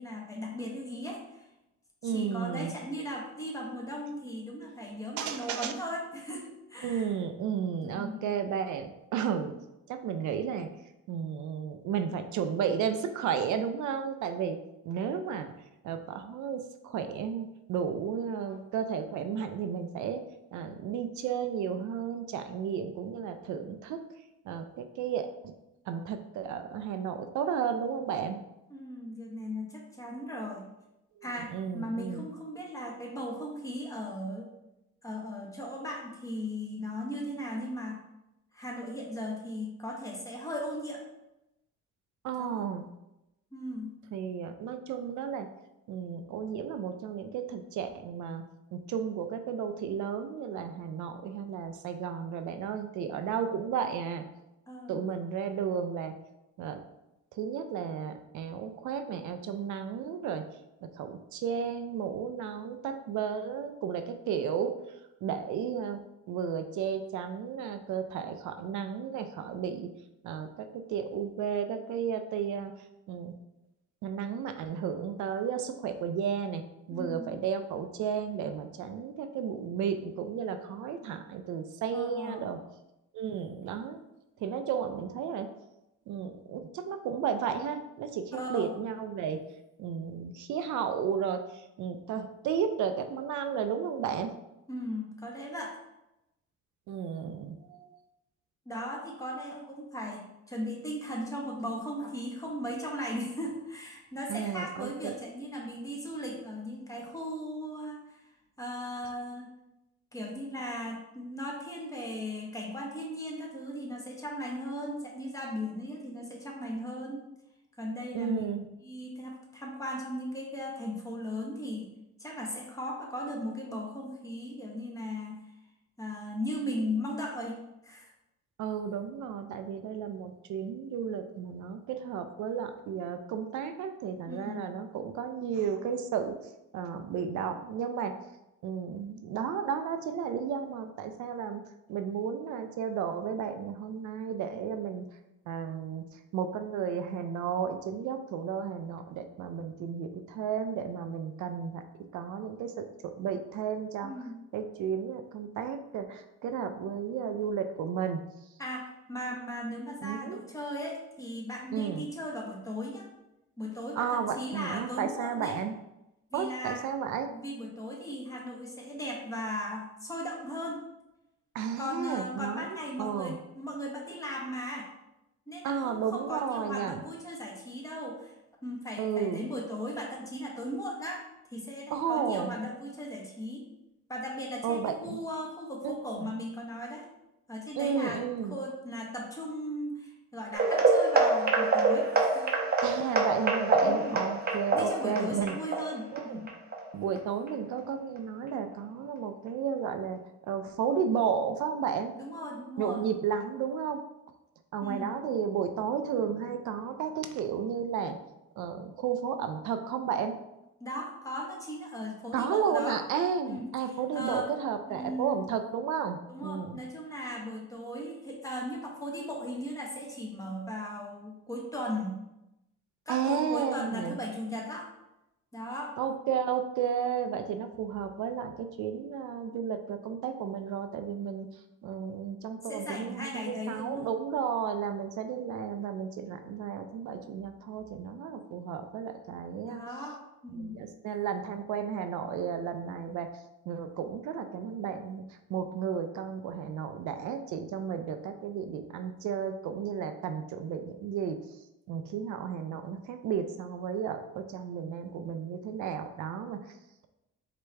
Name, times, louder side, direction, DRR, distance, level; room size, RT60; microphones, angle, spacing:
voice 1, 0.0-1.4 2.0-7.2 7.8-8.3 18.5-18.6 28.7-30.7 31.2-34.5 35.0-38.0 38.5-41.0 42.4-42.6 43.5-43.9 54.7-55.0 76.9-77.3 81.9-82.5 88.3-88.7 94.7-95.8 98.7-108.2 108.6-109.5 110.1-117.2 117.8-118.4 118.8-121.9 122.2-125.4 126.0-128.1 134.3-134.7 154.0-154.4 158.6-163.1 163.6-165.6 166.3-166.8 167.3-170.8 171.8-174.9 175.5-178.3 178.6-181.2 181.5-183.6 184.1-187.1 187.5-188.2 188.5-192.5 193.8-194.2 194.7-196.5 202.2-203.0 204.8-205.1 210.8-213.0 213.4-214.5 214.9-215.4 216.3-222.2 223.1-224.9 225.5-225.9 232.7-234.0 239.7-240.8, equal, 10° left, -1 dB, 1.1 m, -37 dB
voice 2, 2.0-2.7 5.2-5.7 6.8-9.5 9.9-10.7 11.1-14.6 14.8-15.5 15.8-20.2 20.5-24.0 24.5-25.5 25.9-28.4 31.4-32.3 42.2-42.9 44.1-45.5 45.9-48.4 48.7-54.2 54.9-56.1 56.6-56.8 57.4-60.4 60.8-64.7 65.2-66.0 66.3-69.9 70.2-72.7 73.1-73.4 74.0-76.6 76.9-82.6 83.1-84.0 84.4-85.5 86.1-89.4 89.8-94.3 96.9-97.9 104.3-105.1 118.1-118.7 128.6-136.3 136.7-138.1 138.6-141.6 141.9-145.1 145.5-146.0 146.3-151.8 152.1-154.1 154.5-158.2 160.0-160.4 161.7-162.0 164.0-165.8 166.3-167.3 171.5-172.6 173.0-173.4 175.6-177.0 179.0-179.5 181.9-182.6 184.6-185.2 185.8-186.3 187.8-188.6 192.8-195.6 196.1-196.4 196.9-202.1 202.8-204.0 204.7-208.2 208.6-210.4 212.3-216.8 223.1-224.2 226.0-231.5 231.8-233.3 233.7-239.8 240.5-243.3 243.7-245.2 245.5-251.4 251.9-256.6, right 8 dB, 75° right, 8 dB, 0.5 m, -33 dB
sound 1, 190.5-197.2 197.5-197.8 198.2-198.3 198.7-198.8, right 3 dB, 30° right, 0.8 m, -26 dB
4.6 x 2.9 x 3.3 m, 0.90 s
cardioid pair, 90°, 30 cm